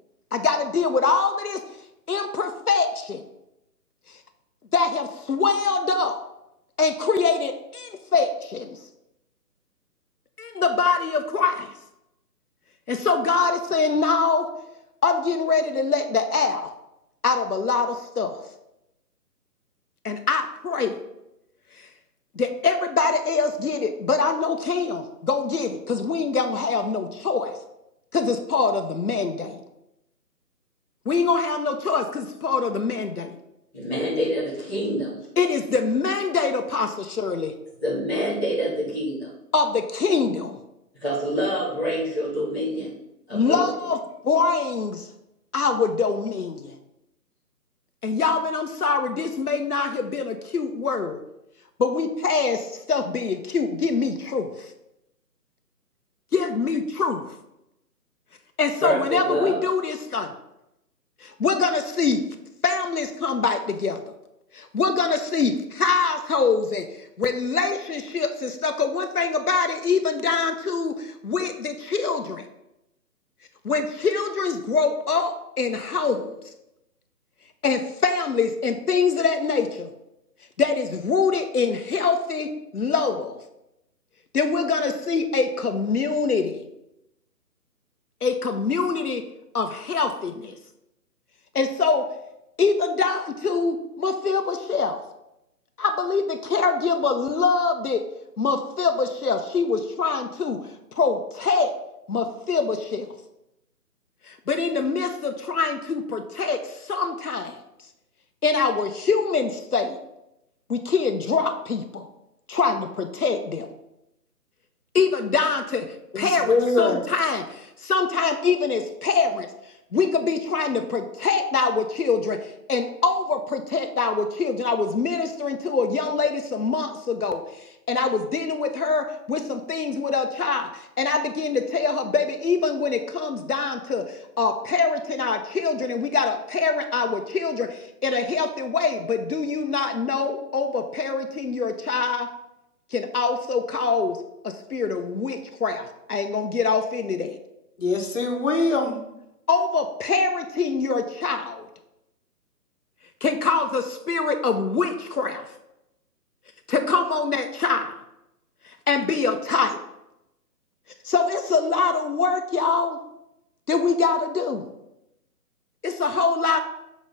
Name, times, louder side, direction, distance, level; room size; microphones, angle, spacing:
voice 1, 0.3-1.6 2.1-3.2 4.7-6.2 6.8-8.8 10.4-11.7 12.9-14.5 15.0-16.7 17.2-18.4 20.0-20.9 21.8-21.9 22.4-27.6 28.1-29.6 31.1-33.4 35.4-37.5 39.5-40.6 43.3-45.1 45.5-46.8 48.0-51.2 51.8-54.7 56.3-57.2 58.6-60.3 61.2-62.2 62.6-64.0 64.5-66.9 67.2-72.5 73.6-76.3 77.6-79.9 80.6-83.4 84.3-86.6 88.2-89.2 89.5-90.6 91.5-92.1 92.6-95.0 95.8-98.1 98.4-101.8 102.1-103.1 104.3-107.6 108.4-110.0 110.7-112.1 112.5-113.7 114.9-115.9 116.1-119.5 119.9-142.3 142.9-147.4 149.5-151.7 153.2-155.5 156.7-157.9 158.6-159.8 161.0-163.0 163.7-164.6 165.8-166.6, left 5 dB, 70° left, 0.8 m, -24 dB
voice 2, 33.7-35.2 37.8-39.3 41.0-42.9 43.3-43.7 58.8-59.6, equal, ahead, 0.8 m, -26 dB
voice 3, 116.1-117.0 147.8-149.0, left 3 dB, 50° left, 1.1 m, -23 dB
7.3 x 3.1 x 5.3 m
figure-of-eight pair, 150°, 48 cm